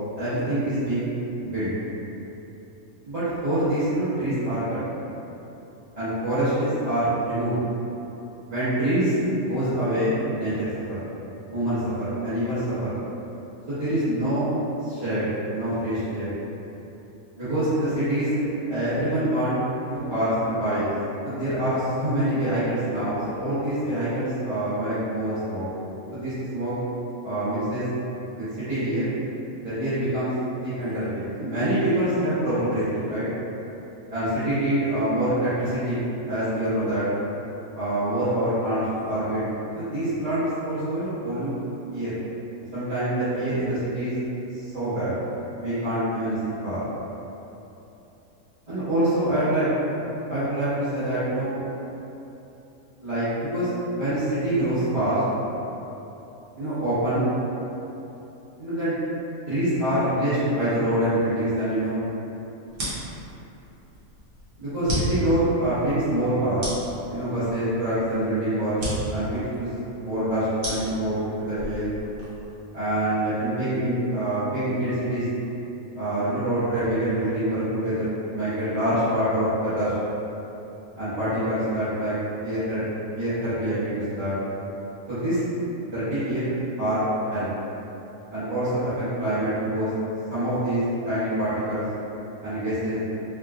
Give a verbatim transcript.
everything is being built. But for this, you know, trees are cut and forests are removed. When trees goes away, nature suffer, human suffer, animals suffer. So there is no shade, no fresh air. Because in the cities, everyone want you know, cars and bikes, and there are so many vehicles now. So all these vehicles uh, make more smoke. So this smoke uh, mixes with city air. The air becomes thick and dirty. So many people have problem breathing, right? And city need uh, more electricity, as we all know that uh, more power plants are built. So these plants also you know pollute air. Sometimes the air in the city is so bad we can't even see far. And also I would like I would like to say that you know like because when city grows fast, you know open, you know that trees are replaced by the road and buildings, and you know because city growth uh, brings more cars, you know buses, trucks and building walls, and it gives more dust and smoke to the air. And in big uh, big Indian cities, uh, you know, road traffic and building work together make a large part of the dust and particles that like air and air dirty, I can say that. So this dirty air are health and also affect climate because some of these tiny particles and gases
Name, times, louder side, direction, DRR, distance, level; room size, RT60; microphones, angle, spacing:
voice 1, 0.2-1.1 1.4-1.7 3.0-4.8 5.9-7.6 8.5-11.0 11.5-12.9 13.7-14.5 14.8-16.3 17.4-18.3 18.7-19.6 19.8-20.9 21.2-25.7 26.1-26.7 27.2-27.8 28.3-29.1 29.6-30.3 30.6-33.3 34.1-37.1 37.7-39.5 39.7-41.5 41.9-42.1 42.6-44.1 44.5-45.2 45.5-46.8 48.7-51.6 53.0-55.2 56.5-57.3 58.6-59.0 59.5-62.0 64.6-66.6 67.1-68.8 69.1-69.7 70.0-71.9 72.7-75.3 75.9-79.9 80.9-82.1 82.4-82.8 83.1-84.3 85.1-85.4 85.8-86.5 86.8-87.5 88.3-89.9 90.3-91.8 92.4-93.0, right 1 dB, 30° right, -18 dB, 1.3 m, -25 dB
sound 1, 62.7-72.6, equal, 80° right, 1.4 m, -34 dB
3.4 x 2.9 x 2.4 m, 3.0 s
omnidirectional pair, 1.5 m